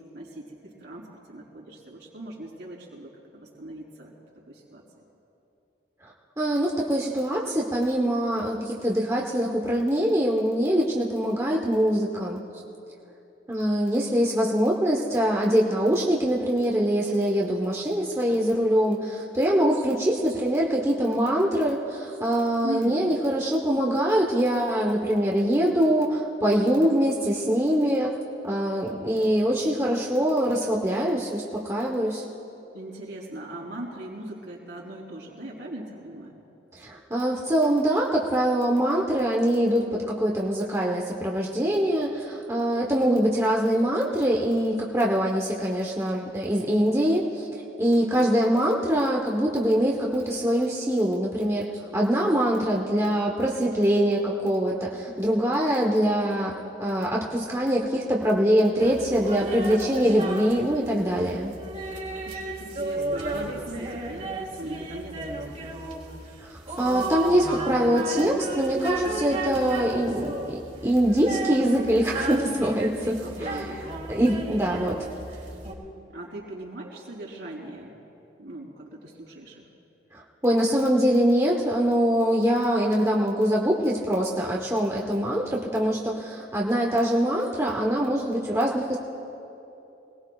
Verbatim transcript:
носить, и ты в транспорте находишься. Вот что можно сделать, чтобы как-то восстановиться в такой ситуации? А, Ну, в такой ситуации, помимо каких-то дыхательных упражнений, мне лично помогает музыка. А, Если есть возможность а, одеть наушники, например, или если я еду в машине своей за рулем, то я могу включить, например, какие-то мантры. А, и Мне они хорошо помогают. Я, например, еду, пою вместе с ними а, и очень хорошо расслабляюсь, успокаиваюсь. Интересно, а мантра и музыка это одно и то же, да? Я правильно тебя понимаю? А, В целом, да, как правило, мантры, они идут под какое-то музыкальное сопровождение. А, Это могут быть разные мантры, и, как правило, они все, конечно, из Индии. И каждая мантра как будто бы имеет какую-то свою силу. Например, одна мантра для просветления какого-то, другая для а, отпускания каких-то проблем, третья для привлечения любви, ну и так далее. Интересно, а есть музыка или, или там нет текста? А, Там есть, как правило, текст, но мне кажется, это и- и- индийский язык или как он называется. И, да, вот. А ты понимаешь содержание, ну, когда ты слушаешь их? Ой, на самом деле нет, но я иногда могу загуглить просто, о чем эта мантра, потому что одна и та же мантра, она может быть у разных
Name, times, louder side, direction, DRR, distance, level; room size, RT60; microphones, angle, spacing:
voice 1, 0.1-4.1 4.5-4.8 22.6-23.1 32.7-36.4 48.0-48.5 62.1-65.6 73.1-73.8 76.1-77.9 78.4-79.6, right 1 dB, 70° right, -3 dB, 3.8 m, -39 dB
voice 2, 6.4-12.4 13.5-28.1 28.4-32.2 36.8-61.5 66.4-73.8 74.1-75.0 80.1-89.0, equal, 15° right, -3 dB, 1.0 m, -24 dB
sound 1, 58.8-75.7, right 2 dB, 45° right, 2.8 m, -34 dB
26.0 x 19.0 x 2.4 m, 2.9 s
head